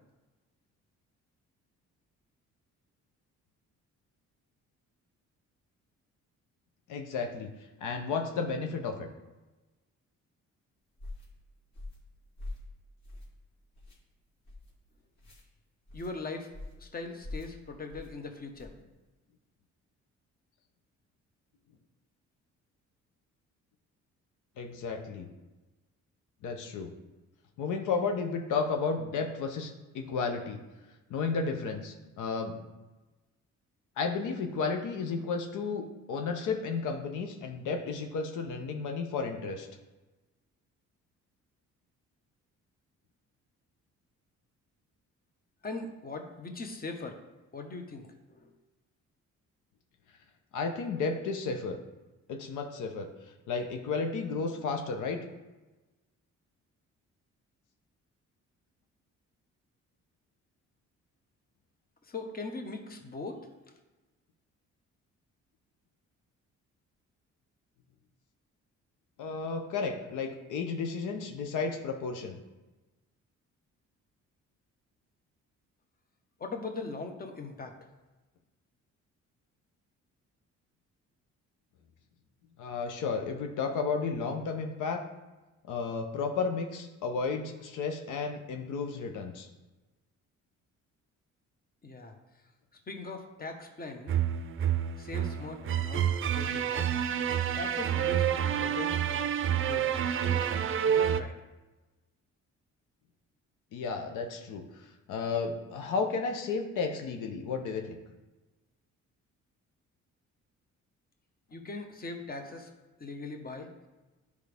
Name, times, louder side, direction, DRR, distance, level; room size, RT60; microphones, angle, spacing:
voice 1, 6.9-7.5 7.8-9.1 24.6-25.3 26.4-26.9 27.6-30.6 31.1-32.6 34.0-39.7 50.5-51.8 52.3-53.1 53.5-55.2 69.2-72.4 82.6-85.0 85.7-89.5 103.7-108.0, left 4 dB, 85° left, 4 dB, 0.8 m, -33 dB
sound 1, 11.0-11.3 11.7-12.1 12.4-12.7 13.0-13.4 13.7-14.0 14.4-14.7 15.2-15.4 15.9-16.1 16.5-16.8 17.2-17.5 17.9-18.1 18.6-18.8, left 2 dB, 65° left, 2.3 m, -43 dB
voice 2, 15.9-16.5 16.8-18.7 45.6-47.2 47.5-48.5 62.0-63.5 76.4-77.7 91.8-92.1 92.9-94.2 95.0-97.0 97.6-98.3 98.6-99.2 99.5-99.9 100.9-101.3 111.5-112.7 113.0-113.7, left 3 dB, 30° left, 5 dB, 1.1 m, -40 dB
sound 2, 94.1-101.2, right 9 dB, 45° right, 0.5 m, -28 dB
10.5 x 4.8 x 3.5 m, 1.1 s
cardioid pair, 90°, 30 cm